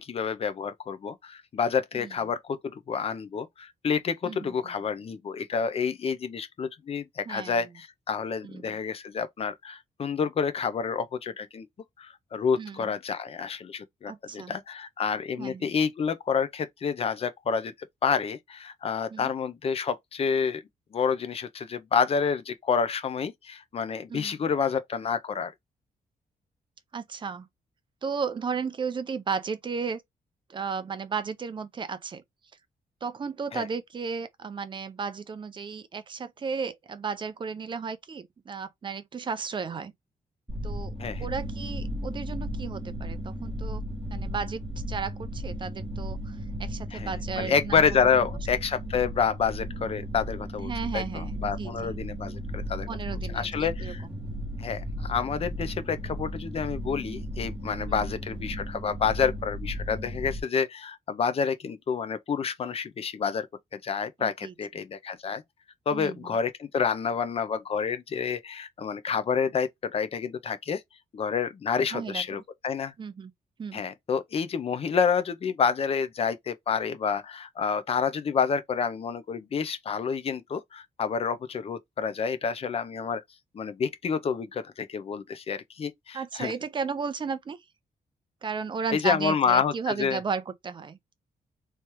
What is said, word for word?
কিভাবে ব্যবহার করব, বাজার থেকে হুম, খাবার কতটুকু আনবো, প্লেটে হুম, হুম, কতটুকু হুম, খাবার নিবো। এটা এই, এই জিনিসগুলো যদি দেখা যায় হ্যাঁ, তাহলে হুম, দেখা গেছে যে আপনার সুন্দর করে খাবারের অপচয়টা কিন্তু রোধ হুম, করা যায় আসলে সত্যি কথা আচ্ছা। যেটা। আর হ্যাঁ, এমনিতে হ্যাঁ, এইগুলা করার ক্ষেত্রে যা, যা করা যেতে পারে আ হুম, তার মধ্যে সবচেয়ে বড় জিনিস হচ্ছে যে বাজারের যে করার সময় মানে হুম, বেশি করে বাজারটা না করা আরকি। আচ্ছা। তো ধরেন কেউ যদি বাজেটে আ মানে বাজেটের মধ্যে আছে, তখন তো হ্যাঁ, তাদেরকে আ মানে বাজেট অনুযায়ী একসাথে আ বাজার করে নিলে হয় কি? আ আপনার একটু সাশ্রয় হয়। তো হ্যাঁ, হ্যাঁ। ওরা কি ওদের জন্য কি হতে পারে? তখন তো মানে বাজেট যারা করছে তাদের তো একসাথে হ্যাঁ, বাজার মানে না একবারে যারা করলেও সমস্যা। এক সপ্তাহে বা বাজেট করে তাদের কথা বলছেন, হ্যাঁ, তাই হ্যাঁ, তো? হ্যাঁ। বা জি, জি। পনেরো দিনে বাজেট করে তাদের কথা পনেরো বলছেন। দিনে জি, আসলে এরকম। হ্যাঁ, আমাদের দেশের প্রেক্ষাপটে যদি আমি বলি, এই মানে হুম, বাজেটের বিষয়টা বা বাজার করার বিষয়টা, দেখা গেছে যে আ বাজারে কিন্তু মানে পুরুষ মানুষই বেশি বাজার করতে যায়। প্রায় জি, ক্ষেত্রে জি। এটাই দেখা যায়। তবে হুম, হুম। ঘরে কিন্তু রান্না-বান্না বা ঘরের যে মানে খাবারের দায়িত্বটা এটা কিন্তু থাকে ঘরের নারী সদস্যের মহিলাদের। উপর, তাই না? হুম, হুম, হুম, হ্যাঁ, তো এই যে মহিলারা যদি বাজারে যাইতে পারে বা আ তারা যদি বাজার করে আমি মনে করি বেশ ভালোই কিন্তু খাবারের অপচয় রোধ করা যায়। এটা আসলে আমি আমার মানে ব্যক্তিগত অভিজ্ঞতা থেকে বলতেছি আরকি। আচ্ছা, এটা কেন বলছেন আপনি? কারণ ওরা এই যে জানে আমার যে মা হচ্ছে কিভাবে যে ব্যবহার করতে হয়।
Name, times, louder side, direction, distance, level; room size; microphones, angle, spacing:
voice 1, 0.0-11.7 12.0-17.7 18.0-20.6 20.9-25.5 33.5-33.6 41.0-41.3 46.9-52.9 53.3-54.0 54.6-63.5 63.7-65.4 65.9-70.8 71.1-72.9 73.7-83.2 83.5-86.5 88.9-90.2, left 6 dB, 40° left, 0.6 m, -29 dB
voice 2, 4.2-4.7 7.3-7.7 8.4-8.8 12.6-12.9 14.1-14.6 15.4-15.7 19.1-19.3 24.1-24.4 26.9-27.5 28.0-30.0 30.5-32.2 33.0-39.9 40.6-40.9 41.2-43.8 44.1-44.6 44.9-47.8 50.6-52.0 52.9-54.2 57.9-58.1 64.2-64.5 65.9-66.4 71.9-72.4 73.0-73.3 73.6-73.8 86.1-87.6 88.4-91.0, right 5 dB, 30° right, 0.5 m, -34 dB
sound 1, 40.5-60.4, equal, 5° right, 1.3 m, -35 dB
3.3 x 3.1 x 2.9 m
wide cardioid pair, 135°, 15 cm